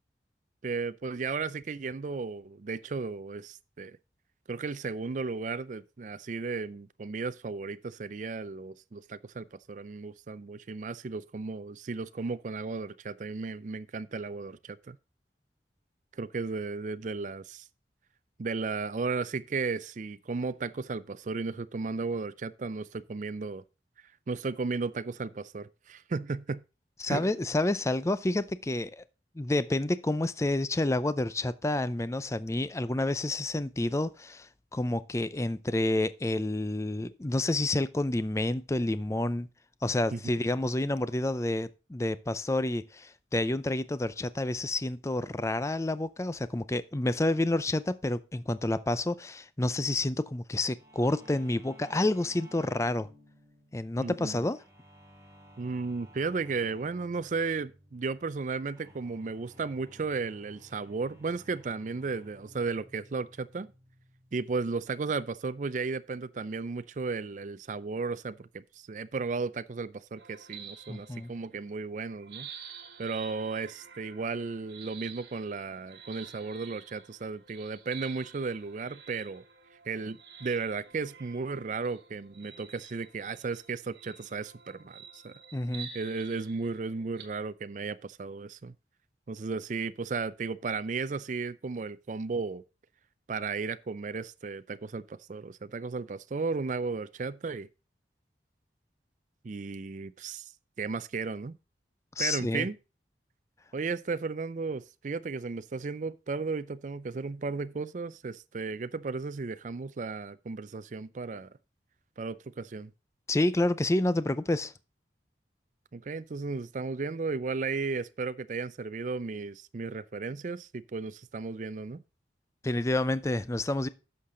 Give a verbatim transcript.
Pe- pues ya ahora sí que yendo, de hecho, este, creo que el segundo lugar de, así de comidas favoritas sería los, los tacos al pastor. A mí me gustan mucho y más si los como, si los como con agua de horchata. A mí me, me encanta el agua de horchata. Creo que es de, de, de las, de la, ahora sí que si como tacos al pastor y no estoy tomando agua de horchata, no estoy comiendo, no estoy comiendo tacos al pastor. ¿Sabes, sabes algo? Fíjate que depende cómo esté hecha el agua de horchata, al menos a mí, algunas veces he sentido como que entre el, no sé si sea el condimento, el limón, o sea, si digamos doy una mordida de, de pastor y te hay un traguito de horchata, a veces siento rara la boca, o sea, como que me sabe bien la horchata, pero en cuanto la paso, no sé si siento como que se corta en mi boca, algo siento raro. Eh, ¿No te ha Ujú. pasado? Mm, fíjate que, bueno, no sé, yo personalmente como me gusta mucho el, el sabor, bueno, es que también de, de, o sea, de lo que es la horchata, y pues los tacos al pastor, pues ya ahí depende también mucho el, el sabor, o sea, porque pues, he probado tacos al pastor que sí, no son así Ujú. como que muy buenos, ¿no? Pero este, igual lo mismo con la, con el sabor de la horchata, o sea, te digo, depende mucho del lugar, pero el, de verdad que es muy raro que me toque así de que, ah, sabes que esta horchata sabe súper mal. O sea, Ujú. es, es- es muy, es muy raro que me haya pasado eso. Entonces, así, pues, o sea, te digo, para mí es así como el combo para ir a comer este tacos al pastor. O sea, tacos al pastor, un agua de horchata y, y pues, ¿qué más quiero, no? Pero en Sí. fin. Oye, este Fernando, fíjate que se me está haciendo tarde, ahorita tengo que hacer un par de cosas. Este, ¿qué te parece si dejamos la conversación para, para otra ocasión? Sí, claro que sí, no te preocupes. Ok, entonces nos estamos viendo. Igual ahí espero que te hayan servido mis, mis referencias y pues nos estamos viendo, ¿no? Definitivamente, nos estamos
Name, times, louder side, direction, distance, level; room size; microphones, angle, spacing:
voice 1, 0.6-4.0 4.5-15.0 16.2-17.7 18.4-23.6 24.3-26.6 27.1-27.3 40.1-40.2 54.0-54.4 55.6-63.7 64.3-72.5 73.0-79.4 79.9-85.3 85.9-88.7 89.3-92.6 93.3-97.7 99.4-100.5 100.8-101.6 102.2-102.8 103.7-111.5 112.2-112.9 115.9-122.0, right 4 dB, 45° right, 0.4 m, -34 dB
voice 2, 27.0-29.0 29.4-39.5 39.8-53.1 53.7-54.6 70.9-71.3 85.5-85.9 102.2-102.7 113.3-114.7 122.6-123.9, left 2 dB, 15° left, 0.4 m, -29 dB
sound 1, 50.8-65.2, equal, 15° right, 2.3 m, -56 dB
sound 2, 70.2-71.6 72.0-87.2, right 7 dB, 60° right, 2.0 m, -49 dB
11.0 x 6.6 x 3.8 m
head